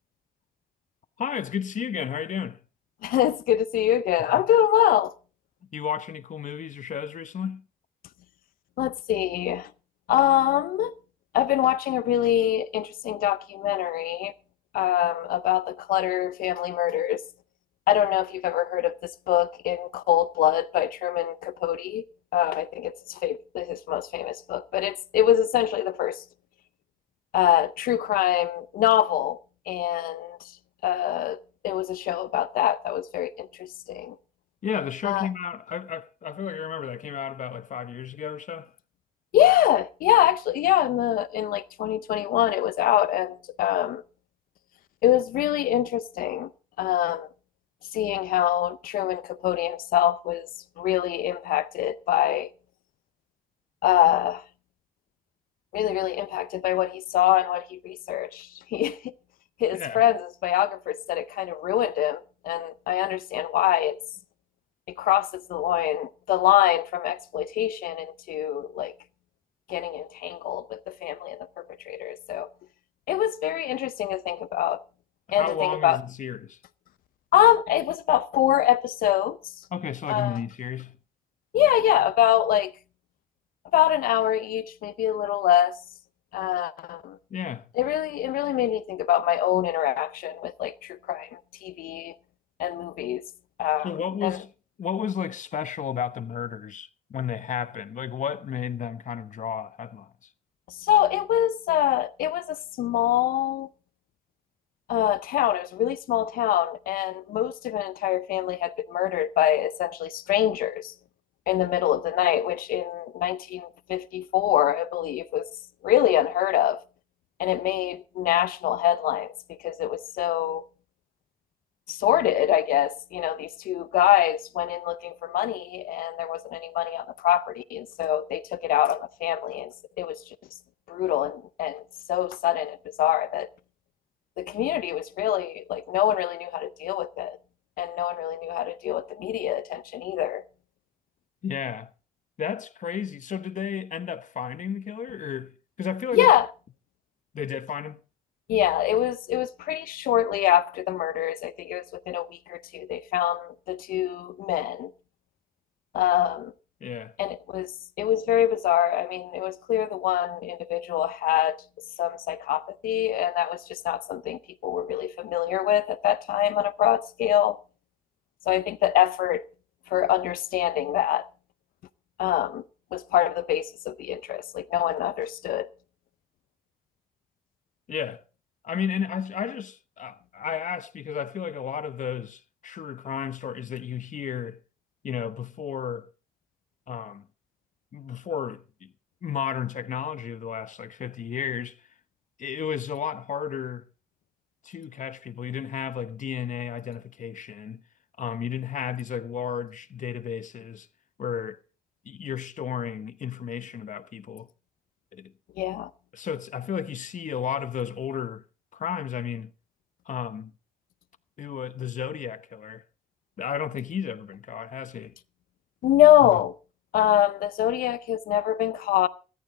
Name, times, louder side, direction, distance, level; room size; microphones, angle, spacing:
voice 1, 1.2-2.6 4.2-4.3 5.7-7.6 34.6-38.7 59.7-60.0 75.3-76.6 79.7-81.0 87.3-87.7 93.8-94.5 94.8-100.1 141.4-141.9 142.4-146.3 147.3-148.0 156.8-157.1 177.9-178.2 178.6-184.6 185.0-186.1 186.9-187.3 187.9-188.9 189.2-191.8 192.4-193.9 194.6-197.8 198.2-200.9 201.2-201.6 202.0-204.5 205.1-205.3 206.1-208.4 208.7-209.5 210.1-210.5 211.4-212.8 213.4-215.1 216.2-216.4, left 8 dB, 60° left, 1.0 m, -32 dB
voice 2, 3.0-5.1 8.8-9.7 10.1-10.9 11.3-14.3 14.7-17.2 17.9-22.0 22.3-26.2 27.3-29.4 29.7-30.4 30.8-31.4 31.6-34.2 35.0-35.3 39.3-44.0 45.0-46.5 46.8-47.3 47.9-50.5 50.8-52.5 53.8-54.4 55.7-59.1 59.6-64.0 65.0-68.9 69.7-71.5 71.8-72.5 73.1-74.8 75.3-76.0 77.3-79.4 80.1-80.4 81.5-82.7 83.7-85.8 86.3-87.2 87.8-92.1 92.6-93.2 93.6-93.9 94.2-94.4 100.8-103.7 104.9-110.9 111.5-115.5 115.8-116.8 117.4-120.6 121.9-130.2 130.9-131.8 132.1-133.5 134.4-137.4 137.8-140.4 146.1-146.5 148.5-154.9 155.9-156.5 157.2-157.7 158.0-161.6 162.0-167.6 168.5-169.4 169.9-171.3 172.2-172.6 172.9-175.7 205.6-205.9 215.8-216.5 216.9-219.1, left 12 dB, 90° left, 0.7 m, -24 dB
14.0 x 14.0 x 3.9 m
cardioid pair, 65°, 14 cm